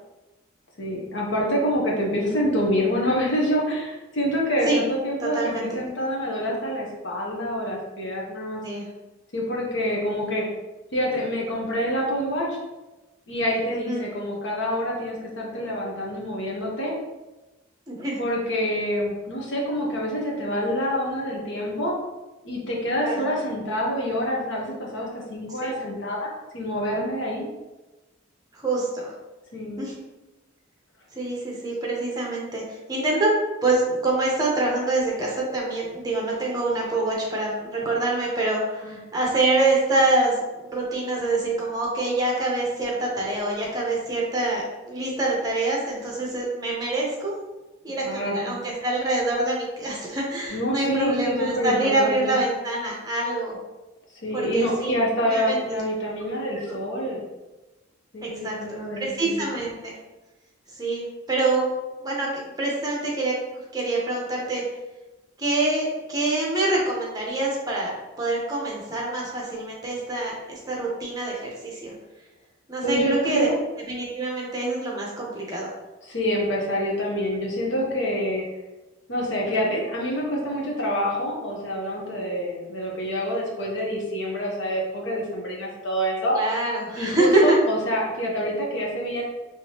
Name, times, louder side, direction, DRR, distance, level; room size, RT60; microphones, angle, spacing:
voice 1, 0.8-8.6 9.3-10.4 10.9-12.6 13.3-16.9 18.2-21.9 22.4-27.5 29.5-29.8 38.8-39.0 48.0-48.6 50.5-52.4 54.2-57.2 58.1-59.4 72.8-73.6 76.1-78.4 79.1-86.4 86.9-89.2, equal, 60° left, -2 dB, 0.9 m, -26 dB
voice 2, 5.2-5.8 8.6-8.8 13.7-14.1 17.9-18.2 23.0-23.3 25.6-25.7 28.5-29.1 29.8-29.9 31.1-33.3 33.6-47.3 47.8-53.6 54.3-54.9 55.3-55.6 56.6-56.7 58.2-59.9 60.8-61.7 62.0-64.6 65.4-71.9 72.7-73.5 73.9-75.7 79.4-79.8 86.3-87.4, right 2 dB, 20° right, -3 dB, 0.9 m, -26 dB
3.9 x 3.0 x 2.9 m, 1.1 s
head